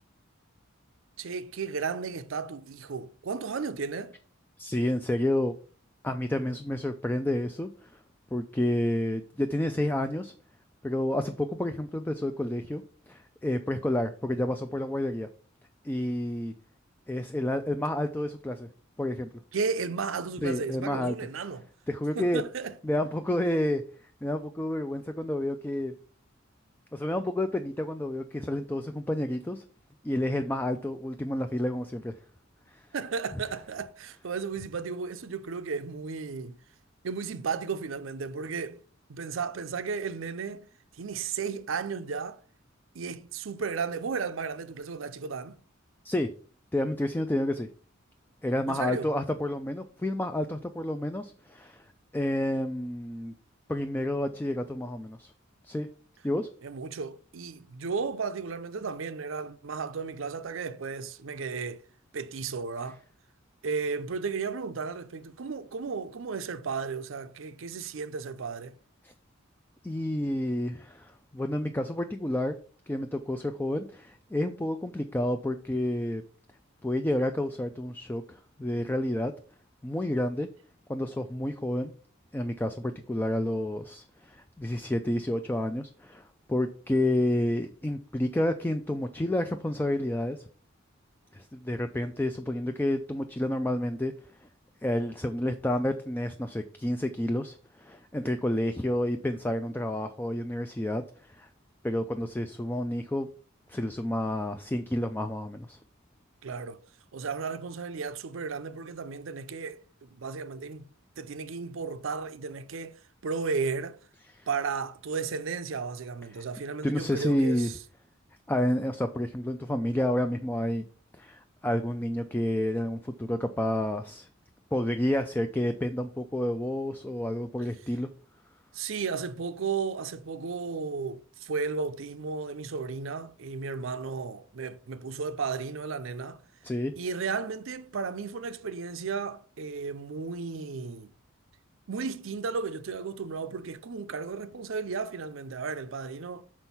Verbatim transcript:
Che, qué grande que está tu hijo. ¿Cuántos años tiene? Sí, en serio, a mí también me sorprende eso, porque ya tiene seis años, pero hace poco, por ejemplo, empezó el colegio eh, preescolar, porque ya pasó por la guardería, y es el, al- el más alto de su clase, por ejemplo. ¿Qué? El más alto de su Sí, clase. el Encima más que es un alto. enano. Te juro que me da un poco de, me da un poco de vergüenza cuando veo que, o sea, me da un poco de penita cuando veo que salen todos sus compañeritos, y él es el más alto, último en la fila, como siempre. Me parece muy simpático, porque eso yo creo que es muy, es muy simpático finalmente, porque pensá, pensá que el nene tiene seis años ya y es súper grande. Vos eras el más grande de tu clase cuando eras chico también. Sí, te voy a mentir si no te digo que sí. Era el ¿En más alto serio? hasta por lo menos, fui el más alto hasta por lo menos en primero de bachillerato más o menos. ¿Sí? ¿Y vos? Es mucho. Y yo particularmente también era el más alto de mi clase hasta que después me quedé petizo, ¿verdad? Eh, pero te quería preguntar al respecto, ¿cómo, cómo, cómo es ser padre? O sea, ¿qué, qué se siente ser padre? Y bueno, en mi caso particular, que me tocó ser joven, es un poco complicado porque puede llegar a causarte un shock de realidad muy grande cuando sos muy joven, en mi caso particular a los diecisiete dieciocho años, porque implica que en tu mochila hay responsabilidades. De repente, suponiendo que tu mochila normalmente, el, según el estándar, tenés, no sé, quince kilos entre colegio y pensar en un trabajo y universidad, pero cuando se suma un hijo, se le suma cien kilos más, más o menos. Claro. O sea, es una responsabilidad súper grande porque también tenés que, básicamente, te tiene que importar y tenés que proveer para tu descendencia, básicamente. O sea, Yo finalmente no yo sé creo que si, es... hay- o sea, por ejemplo, en tu familia ahora mismo hay algún niño que en un futuro capaz podría ser que dependa un poco de vos o algo por el estilo. Sí, hace poco, hace poco fue el bautismo de mi sobrina y mi hermano me, me puso de padrino de la nena. Sí, Y realmente para mí fue una experiencia eh, muy, muy distinta a lo que yo estoy acostumbrado porque es como un cargo de responsabilidad finalmente. A ver, el padrino.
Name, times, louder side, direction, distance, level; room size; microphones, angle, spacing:
voice 1, 1.2-4.2 19.5-21.7 22.1-22.7 32.9-36.6 37.0-38.8 39.1-42.4 42.9-45.6 48.7-49.1 56.6-61.8 62.1-63.0 63.6-68.8 71.6-71.8 106.4-106.8 107.1-110.8 111.2-114.0 114.5-117.8 128.7-136.4 137.0-141.1 141.9-146.4, right 5 dB, 65° right, 0.5 m, -34 dB
voice 2, 4.6-5.5 6.0-8.0 8.3-10.3 10.8-15.3 15.8-16.5 17.1-18.7 19.0-19.3 20.4-21.2 21.9-22.4 22.8-23.8 24.2-25.9 26.9-29.6 30.0-32.1 32.7-32.8 46.0-46.3 46.7-47.7 48.4-51.8 52.1-53.3 53.7-55.3 55.6-55.9 56.2-56.5 69.0-69.1 69.8-72.6 72.9-76.2 76.8-79.3 79.8-80.5 80.9-81.9 82.3-90.5 91.3-94.1 94.4-94.5 94.8-101.5 101.8-103.3 103.7-105.8 114.4-114.5 116.8-117.7 118.5-120.8 121.1-124.3 124.7-128.1 136.6-136.9, left 1 dB, 10° left, 0.4 m, -30 dB
6.1 x 4.5 x 5.5 m
head